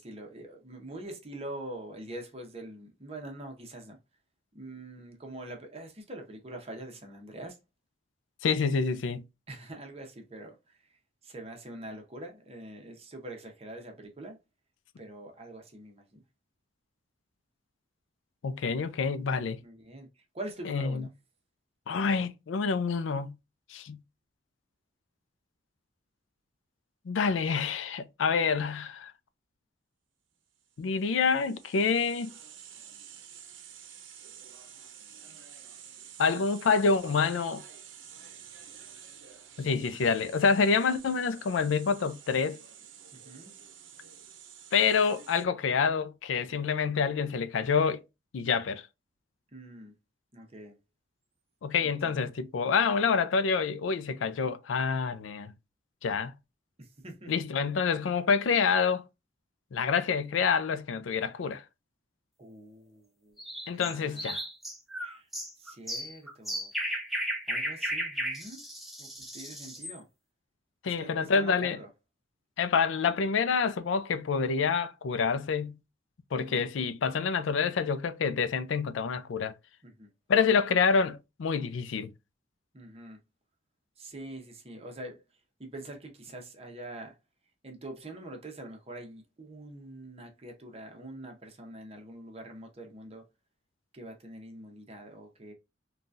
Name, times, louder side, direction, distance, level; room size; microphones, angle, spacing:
voice 1, 0.0-4.0 4.5-7.6 9.5-11.0 11.2-14.4 15.0-16.2 19.6-21.1 43.1-43.5 49.5-49.9 50.3-50.8 51.8-52.2 56.8-57.4 62.4-63.4 63.7-64.3 65.0-65.3 65.6-66.7 67.5-68.6 69.0-70.1 70.8-71.9 79.8-80.1 82.7-83.2 84.0-85.2 85.6-87.2 87.6-93.3 93.9-95.5, right 1 dB, 30° right, 0.8 m, -44 dB
voice 2, 8.4-9.2 18.4-19.6 20.7-21.0 21.9-23.3 23.7-24.0 27.1-29.1 30.8-32.3 36.2-37.6 39.6-42.6 44.7-48.0 48.3-48.8 51.6-55.5 56.0-56.3 57.3-59.0 59.7-61.6 63.7-64.4 70.8-71.8 72.6-75.8 76.3-79.5 80.3-82.1, left 5 dB, 90° left, 0.4 m, -27 dB
sound 1, 30.7-45.4, right 8 dB, 85° right, 0.6 m, -50 dB
sound 2, 63.4-70.0, equal, ahead, 0.6 m, -35 dB
3.8 x 2.3 x 2.5 m
head